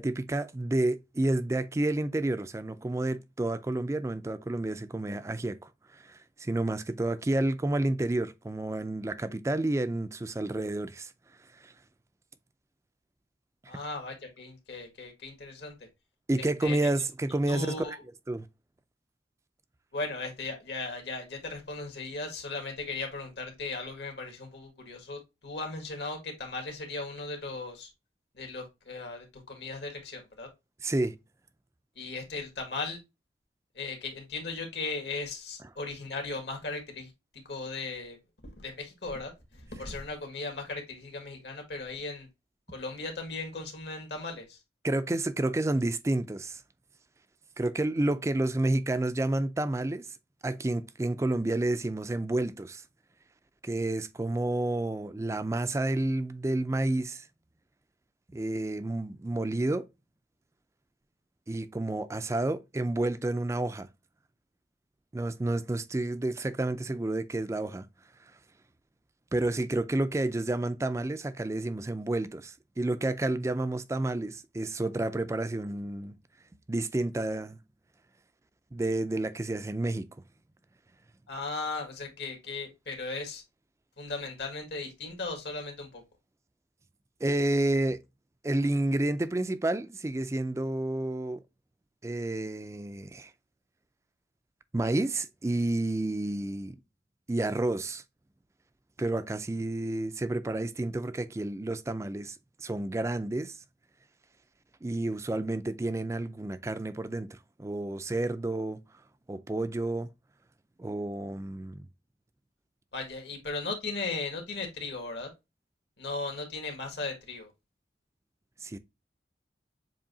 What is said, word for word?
típica de, y es de aquí del interior, o sea, no como de toda Colombia, no en toda Colombia se come ajiaco, sino más que todo aquí al, como al interior, como en la capital y en sus alrededores. Ah, vaya, qué, in- qué- qué- qué interesante. ¿Y qué Este, comidas, qué tú, comidas tú- escogerías tú? bueno, este, ya, ya, ya, ya te respondo enseguida. Solamente quería preguntarte algo que me pareció un poco curioso. Tú has mencionado que tamales sería uno de los, de los, que, ah, de tus comidas de elección, ¿verdad? Sí, Y este, el tamal, eh, que entiendo yo que es originario más característico de, de México, ¿verdad? Por ser una comida más característica mexicana, pero ahí en Colombia también consumen tamales. creo que, es- creo que son distintos. Creo que lo que los mexicanos llaman tamales, aquí en, en Colombia le decimos envueltos, que es como la masa del, del maíz eh, m- molido y como asado envuelto en una hoja. No, es- no, es- no estoy de- exactamente seguro de qué es la hoja, pero sí creo que lo que ellos llaman tamales, acá le decimos envueltos. Y lo que acá llamamos tamales es otra preparación distinta de, de la que se hace en México. Ah, o sea que, que, pero es fundamentalmente distinta o solamente un poco. Eh, el ingrediente principal sigue siendo eh, maíz y, y arroz, pero acá sí se prepara distinto porque aquí el- los tamales son grandes y usualmente tienen alguna carne por dentro, o cerdo, o pollo, o... mm, Vaya, y pero no tiene, no tiene trigo, ¿verdad? No, no tiene masa de trigo. sí,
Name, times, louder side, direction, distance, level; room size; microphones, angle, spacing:
voice 1, 0.0-11.1 11.6-11.7 16.3-18.0 18.3-18.5 30.8-31.2 44.8-46.6 47.6-50.1 50.4-52.8 53.6-57.3 58.3-59.9 61.5-63.9 65.1-67.9 69.3-76.2 76.7-77.6 78.7-80.2 87.2-88.0 88.4-91.4 92.0-93.3 94.7-96.8 97.3-98.0 99.0-103.6 104.8-108.8 109.3-110.1 110.8-111.9 118.6-118.8, right 2 dB, 15° right, 0.3 m, -30 dB
voice 2, 13.7-15.9 16.4-16.9 17.5-18.0 19.9-27.9 28.3-30.5 32.0-33.0 33.8-37.1 37.5-38.2 38.6-42.3 42.7-44.6 81.3-83.4 84.0-86.0 112.9-115.3 116.0-117.5, left 3 dB, 75° left, 1.8 m, -37 dB
7.2 x 2.7 x 2.6 m
head